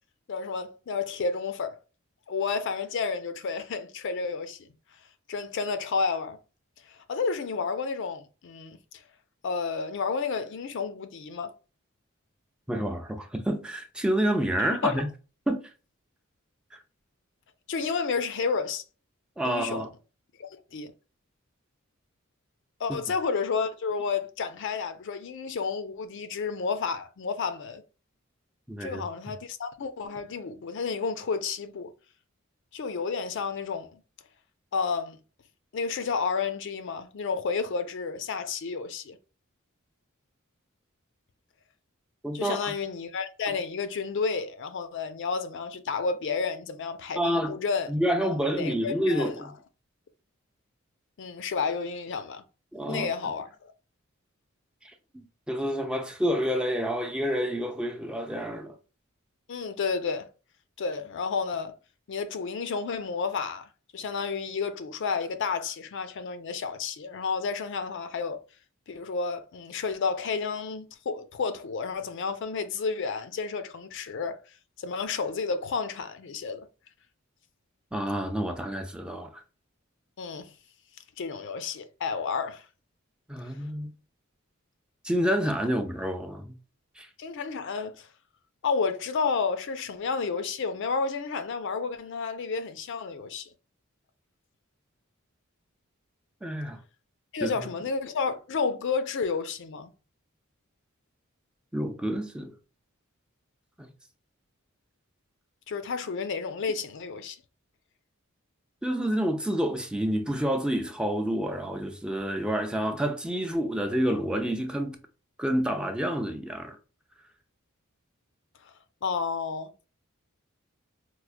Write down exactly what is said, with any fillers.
叫什么？叫铁中粉儿。我反正见人就吹吹这个游戏，真真的超爱玩儿。啊，再就是你玩过那种，嗯，呃，你玩过那个英雄无敌吗？没玩过，听那个名儿好像就英文名是 Heroes，英雄啊，无敌。哦，再或者说，就是我展开一下，比如说《英雄无敌之魔法魔法门》，这个好像是它第三部还是第五部，它现在一共出了七部，就有点像那种，嗯，那个是叫 R N G 吗？那种回合制下棋游戏，就相当于你一个人带领一个军队，然后呢，你要怎么样去打过别人，你怎么样排兵布啊，阵，有点像文哪个明那种人在哪，嗯，是吧？有印象吧？那个啊，也好玩。就是什么策略类，然后一个人一个回合这样的。嗯，对对对对，然后呢，你的主英雄会魔法，就相当于一个主帅，一个大旗，剩下全都是你的小旗。然后再剩下的话，还有比如说，嗯，涉及到开疆拓拓土，然后怎么样分配资源、建设城池，怎么样守自己的矿产这些的。啊，那我大概知道了。嗯，这种游戏爱玩儿。嗯，金铲铲你有玩过吗？金铲铲，哦，我知道是什么样的游戏，我没玩过金铲铲，但玩过跟它类别很像的游戏。哎呀，这那个叫什么？那个叫肉鸽制游戏吗？肉鸽子，哎就是它属于哪种类型的游戏？就是这种自走棋，你不需要自己操作，然后就是有点像它基础的这个逻辑，就跟跟打麻将是一样的。哦，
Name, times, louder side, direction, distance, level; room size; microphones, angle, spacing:
voice 1, 0.3-1.8 2.3-4.7 5.3-6.4 6.9-9.0 9.4-11.5 14.6-15.0 17.7-18.8 19.4-19.9 20.4-20.9 22.8-27.8 28.8-31.9 32.7-34.0 34.7-35.2 35.7-39.2 42.3-47.9 48.3-49.5 51.2-52.4 52.9-53.5 59.5-60.3 60.8-61.7 62.1-68.4 68.9-74.4 74.8-76.7 80.2-80.5 81.2-82.6 87.2-88.1 88.6-93.5 97.3-99.9 105.7-107.4 118.6-118.7 119.0-119.9, left 5 dB, 60° left, 0.4 m, -31 dB
voice 2, 12.7-15.1 15.5-15.6 16.7-16.8 19.4-19.9 22.9-23.0 28.7-29.0 42.2-42.7 47.2-47.6 47.9-49.5 52.7-53.1 54.8-58.8 77.9-79.4 83.3-83.9 85.0-86.6 87.0-87.1 96.4-96.8 97.4-97.5 101.7-102.5 103.8-103.9 108.8-115.0 115.4-116.8, equal, 5° right, 0.3 m, -28 dB
4.5 x 2.1 x 2.4 m
head